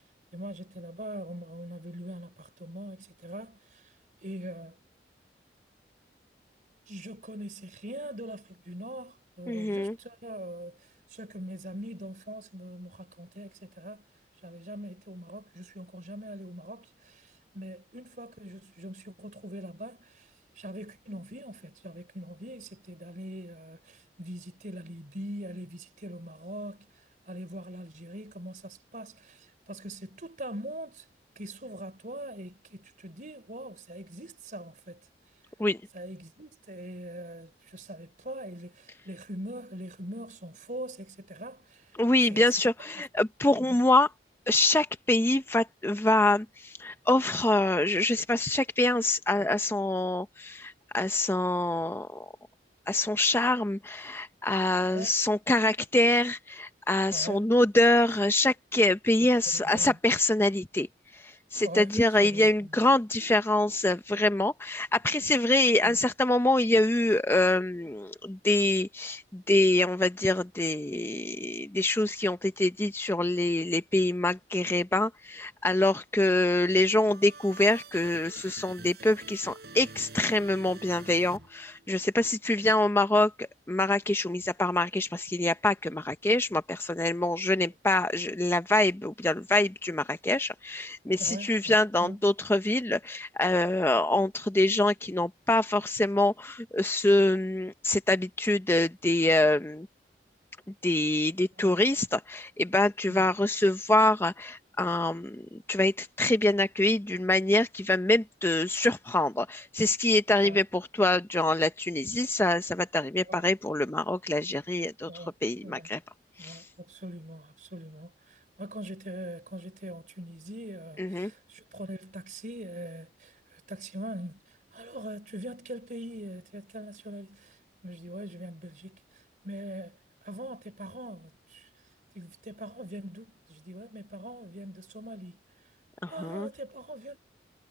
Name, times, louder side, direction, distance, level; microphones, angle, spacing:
voice 1, 0.3-3.9 4.2-4.8 6.9-14.0 14.4-26.9 27.3-31.0 31.4-35.0 35.9-41.9 42.3-42.5 43.0-43.1 43.6-43.8 49.4-49.5 54.9-55.1 57.1-57.5 59.5-60.0 61.6-62.8 65.8-66.0 91.2-92.3 101.6-101.8 103.1-103.2 110.4-110.6 113.2-113.4 115.1-115.9 116.4-131.7 132.1-135.4 136.1-137.2, right 1 dB, 45° right, 4.6 m, -42 dB
voice 2, 9.5-9.9 35.6-35.8 42.0-44.1 44.5-52.1 52.9-60.9 61.1-99.9 100.8-115.1 115.4-116.0 116.4-116.7 121.0-121.3 136.0-136.5, left 2 dB, 15° left, 0.6 m, -25 dB
sound 1, 76.5-82.1, right 3 dB, 65° right, 7.7 m, -48 dB
head